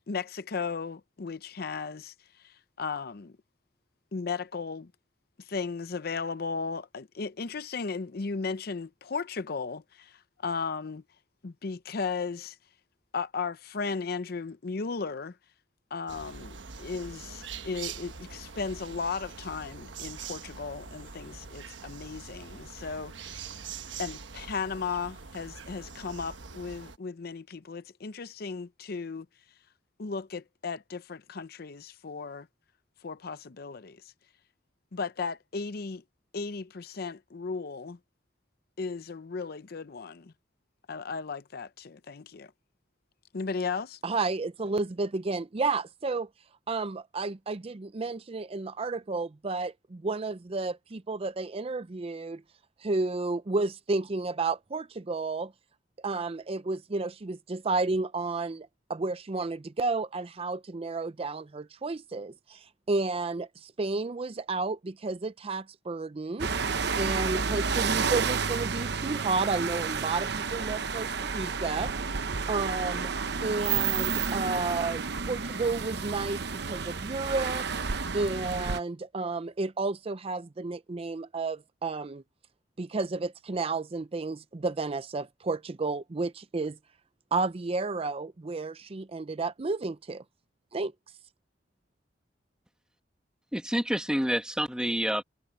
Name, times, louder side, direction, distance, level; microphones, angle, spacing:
voice 1, 0.1-3.4 4.1-4.9 5.4-11.0 11.4-12.6 13.1-15.4 15.9-23.5 24.0-29.3 30.0-32.5 33.0-34.1 34.9-36.0 36.3-38.0 38.8-40.3 40.9-42.5 43.3-44.0, left 4 dB, 55° left, 0.6 m, -35 dB
sound 1, 16.1-27.0, right 5 dB, 90° right, 1.3 m, -43 dB
voice 2, 44.0-46.3 46.7-52.4 52.8-55.5 56.0-73.1 73.4-77.7 78.1-82.2 82.8-86.8 87.3-90.2 90.7-90.9, right 3 dB, 30° right, 0.5 m, -32 dB
sound 2, 66.4-78.8, right 5 dB, 65° right, 0.9 m, -31 dB
voice 3, 93.5-95.2, equal, 5° right, 1.7 m, -28 dB
head